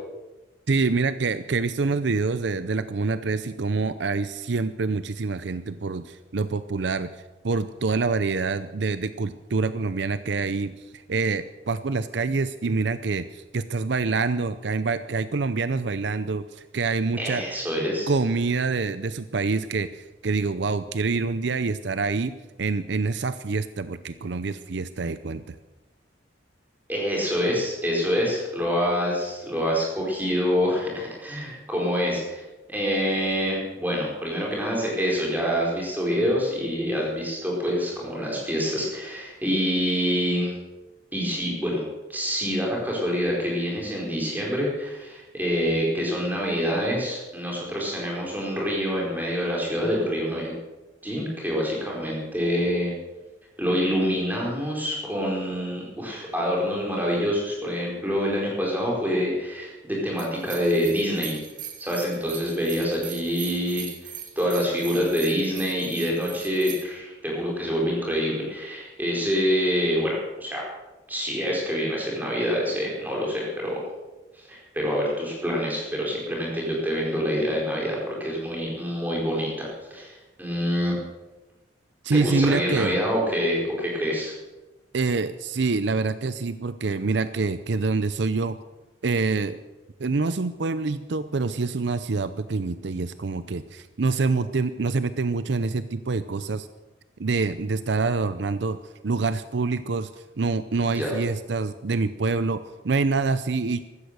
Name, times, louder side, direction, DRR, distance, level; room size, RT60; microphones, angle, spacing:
voice 1, 0.7-7.1 7.4-17.4 18.1-25.6 82.0-83.0 84.9-88.6 89.0-89.6 90.0-96.7 97.2-98.8 99.0-100.1 100.4-103.8, right 4 dB, 65° right, 13 dB, 0.6 m, -26 dB
voice 2, 17.2-18.1 26.9-32.4 32.7-40.6 41.1-41.8 42.1-50.5 51.0-52.9 53.6-61.3 61.8-70.7 71.1-73.8 74.3-81.0 82.1-84.3 101.0-101.1, equal, 10° right, -3 dB, 4.7 m, -26 dB
sound 1, 60.2-66.8, right 10 dB, 45° right, 1.8 m, -40 dB
15.5 x 12.5 x 6.8 m, 1.1 s
head